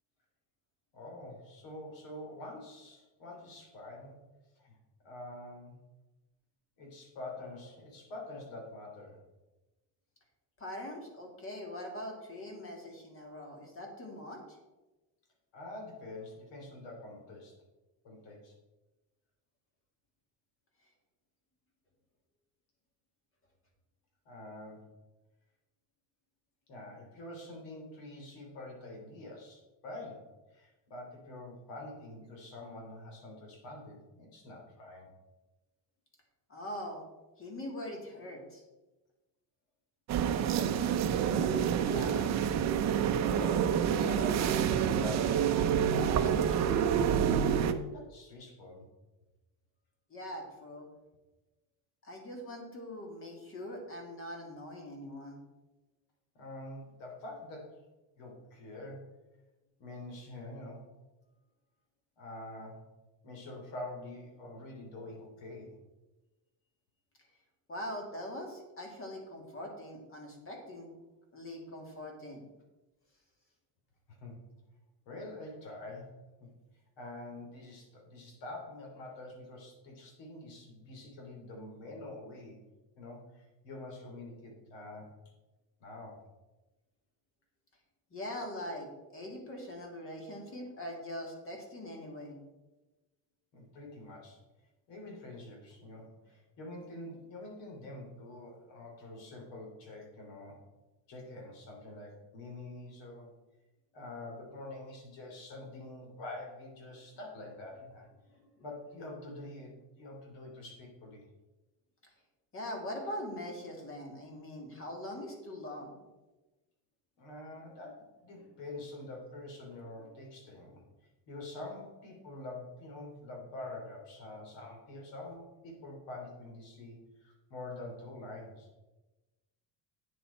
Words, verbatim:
Oh, so so lunch lunch is fine. Um, it's patterns. It's patterns that matter. Parents? Okay, what about three messages in a row? Is that too much? Ah, depends. Depends on the context. Context. Um, yeah, if you're sending three separate ideas, fine. But if you're panicking because someone hasn't responded, it's not fine. Oh, hit me where it hurts. That's stressful. Yeah, true. I just want to make sure I'm not annoying anyone. Um, the fact that you care means, you know, uh, means you're probably already doing okay. Wow, that was actually comforting, unexpectedly comforting. Well, I try. And this is this is tough that matters because texting is basically the main way, you know, humans communicate uh, now. Yeah, like eighty percent of relationships are just texting anyway. Pretty much. Even friendships, you know, you maintain you maintain them to uh, through simple check, you know, check-ins, something like Mimi, so uh, good morning messages, sending vibe videos, stuff like that. Yeah. But you have to do it. You have to do it respectfully. Yeah, what about messages then? I mean, how long is too long? Uh, that depends on the person you're texting. Because some people love, you know, love paragraphs. Uh, some pe- some people panic when they see more than two lines.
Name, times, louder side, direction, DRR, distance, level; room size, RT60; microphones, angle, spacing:
voice 1, 0.9-4.2 4.6-4.8 5.0-5.8 6.8-9.2 15.5-17.5 18.0-18.5 24.2-24.9 26.7-35.1 41.8-42.5 42.8-48.8 56.3-57.8 58.2-59.1 59.8-60.9 62.2-62.9 63.2-65.8 74.1-74.4 75.1-76.5 77.0-82.6 83.0-85.1 85.8-86.2 93.5-94.4 94.9-100.6 101.1-103.3 103.9-108.1 108.6-111.2 117.2-120.8 121.3-128.7, left 2 dB, 70° left, 0 dB, 3.2 m, -46 dB
voice 2, 10.6-14.6 36.5-37.1 37.4-38.6 50.1-50.9 52.0-55.4 67.7-70.9 71.3-72.4 88.1-92.4 108.3-108.6 112.5-116.0, left 1 dB, 30° left, 1 dB, 2.2 m, -42 dB
sound 1, 40.1-47.7, right 8 dB, 40° right, 0.6 m, -28 dB
9.4 x 7.1 x 4.4 m, 1.1 s
cardioid pair, 160°, 45 cm